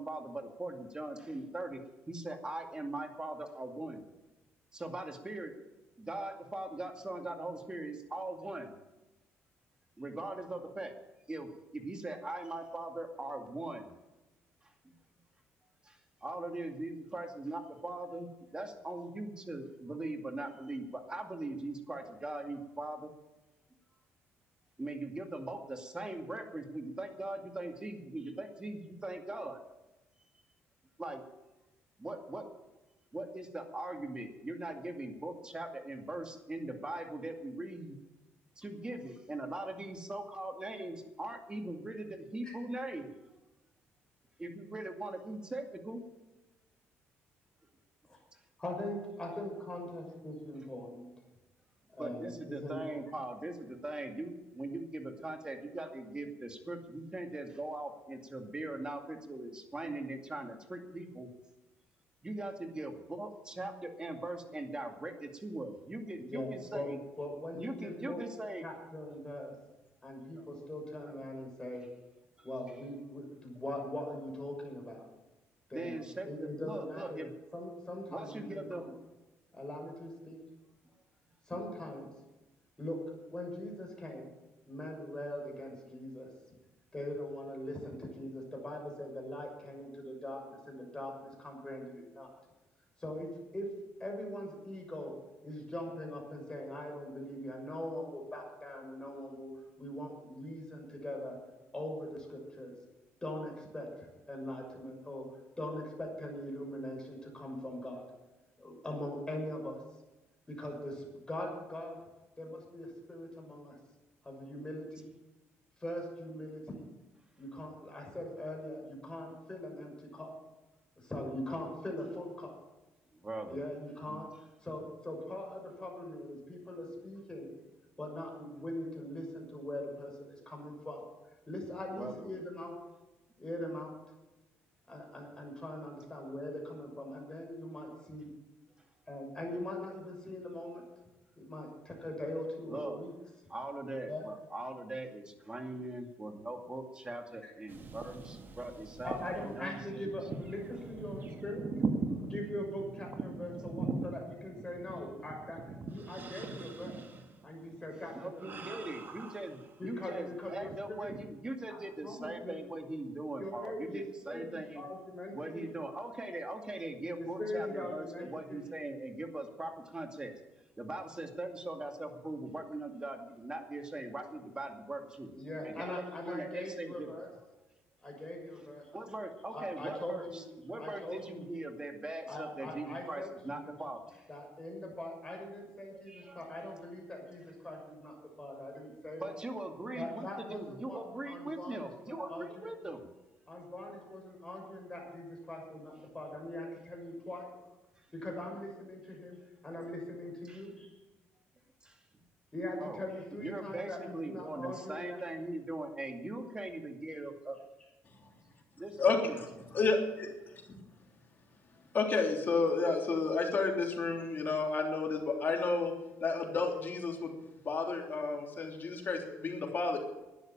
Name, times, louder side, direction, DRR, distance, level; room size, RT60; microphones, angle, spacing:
voice 1, 0.0-1.8 2.1-4.0 4.7-5.5 6.0-8.7 10.0-10.9 11.3-13.9 15.8-23.1 24.8-29.6 31.0-31.2 32.0-32.4 33.1-38.0 38.6-43.1 44.4-46.0 52.0-61.3 62.2-67.0 67.5-68.6 70.4-70.5 72.4-72.5 75.7-77.3 78.1-79.0 123.1-123.6 124.1-124.3 131.9-132.4 142.7-143.0 143.5-150.0 152.0-152.2 158.1-164.8 165.3-170.3 170.8-175.3 175.6-177.1 178.9-184.2 185.9-186.4 189.2-193.1 200.5-200.7 201.8-202.0 202.8-203.1 203.3-207.6 208.8-209.4, right 2 dB, 15° right, 4 dB, 2.3 m, -41 dB
voice 2, 48.6-51.1 51.9-53.0 66.3-66.9 67.2-68.2 68.6-69.5 70.0-71.9 72.4-75.0 75.7-76.0 76.2-77.2 77.5-78.7 79.5-80.4 81.5-82.1 82.8-83.0 83.3-84.3 84.7-86.3 86.9-92.3 93.0-93.7 94.0-95.1 95.4-99.5 99.8-101.4 101.7-102.7 103.2-105.2 105.6-108.0 108.6-109.8 110.5-112.0 112.4-113.8 114.2-115.0 115.8-116.8 117.4-120.3 121.0-122.5 123.5-124.3 124.6-127.5 128.0-131.0 131.5-132.8 133.4-133.9 134.9-138.3 139.1-140.8 141.4-143.1 144.1-144.2 149.0-151.6 152.1-155.6 155.9-157.0 157.4-158.8 159.8-161.1 161.7-162.6 163.4-164.4 164.7-165.7 167.2-168.6 175.3-177.3 178.0-178.9 179.5-180.4 180.8-181.5 182.3-183.8 184.3-189.4 189.9-191.0 191.3-192.7 193.5-197.5 198.1-199.4 199.6-200.9 202.5-205.2, left 1 dB, 15° left, 0 dB, 6.5 m, -42 dB
sound 1, 147.7-160.1 160.5-161.3, right 4 dB, 40° right, 1.6 m, -41 dB
voice 3, 209.7-210.3 211.9-215.9 216.2-217.3 217.7-220.0, left 4 dB, 40° left, 2 dB, 3.4 m, -31 dB
12.0 x 9.9 x 8.9 m, 1.0 s
cardioid pair, 105°, 5 cm